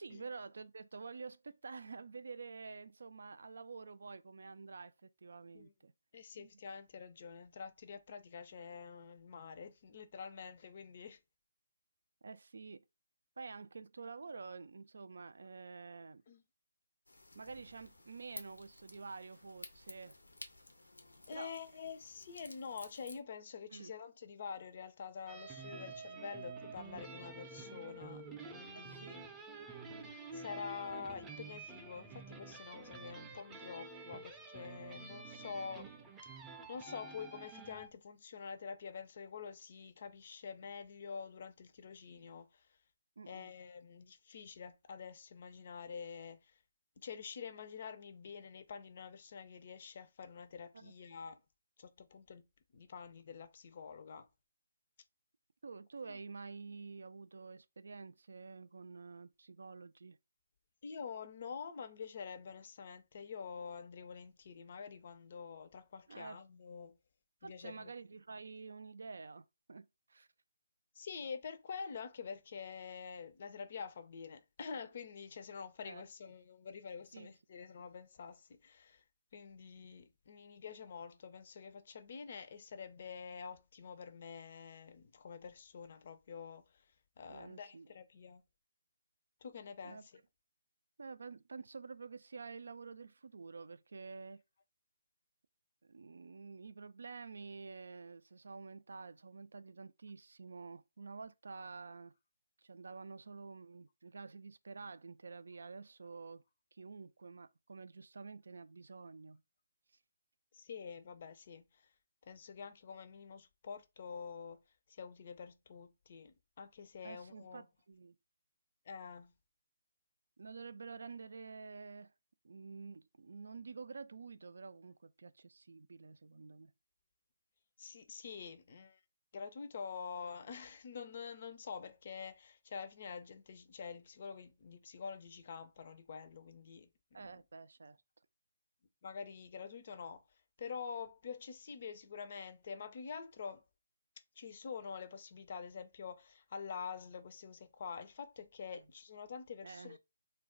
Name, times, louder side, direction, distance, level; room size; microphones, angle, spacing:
voice 1, 0.0-5.9 6.3-6.5 12.2-12.8 13.4-16.2 17.4-20.2 21.3-21.5 23.7-23.9 25.7-25.8 27.7-28.0 28.7-29.2 43.2-43.5 50.7-50.9 55.6-60.2 66.1-66.4 67.4-70.3 75.8-76.0 77.1-77.3 87.3-87.9 89.8-90.1 91.0-94.4 95.8-102.1 102.6-106.4 106.7-109.4 117.0-118.2 120.4-122.1 122.4-126.7 137.1-138.0 148.7-148.9 149.6-150.0, right 4 dB, 65° right, 0.3 m, -49 dB
voice 2, 6.1-11.2 16.3-16.4 21.3-29.3 30.3-35.9 36.7-42.6 43.3-46.6 47.0-51.4 51.8-52.4 52.7-54.3 56.0-56.2 60.8-67.0 67.4-67.9 71.0-79.0 79.3-86.8 87.2-88.4 89.4-90.2 110.5-111.9 112.3-114.6 114.9-117.7 118.9-119.3 127.8-129.0 129.3-137.4 139.0-140.2 140.6-143.6 144.4-150.0, left 6 dB, 45° left, 0.5 m, -47 dB
sound 1, 17.1-23.2, left 2 dB, 85° left, 0.7 m, -54 dB
sound 2, 25.3-37.9, right 3 dB, 10° right, 0.5 m, -49 dB
2.4 x 2.1 x 3.7 m
figure-of-eight pair, 145°, 0 cm